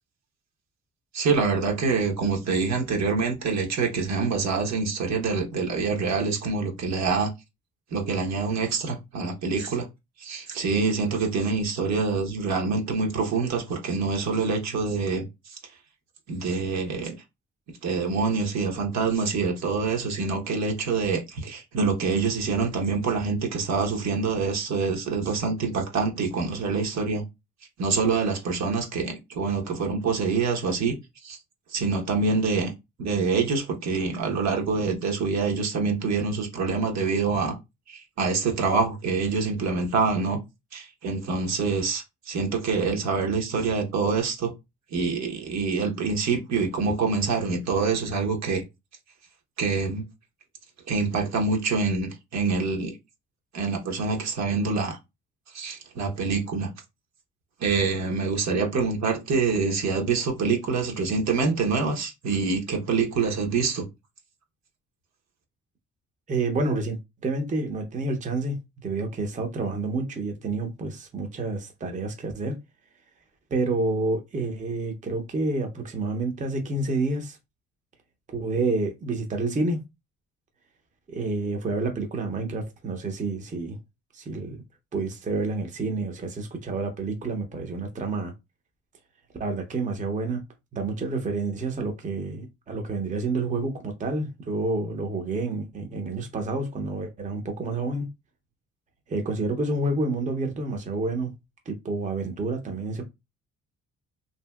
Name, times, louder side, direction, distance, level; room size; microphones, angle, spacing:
voice 1, 1.1-7.3 7.9-9.9 10.2-15.6 16.3-17.1 17.8-27.2 27.8-31.0 31.2-31.4 31.7-32.7 33.0-37.6 37.9-40.4 40.7-44.5 44.9-48.6 49.6-50.0 50.9-53.0 53.5-55.0 55.5-56.7 57.6-63.8, right 4 dB, 65° right, 0.9 m, -26 dB
voice 2, 66.3-68.6 68.8-72.6 73.5-77.4 78.3-79.8 81.1-83.8 84.1-84.6 84.9-88.3 89.4-90.4 90.7-98.1 99.1-101.3 101.7-103.0, right 3 dB, 25° right, 0.6 m, -29 dB
2.7 x 2.7 x 2.3 m
cardioid pair, 90°, 30 cm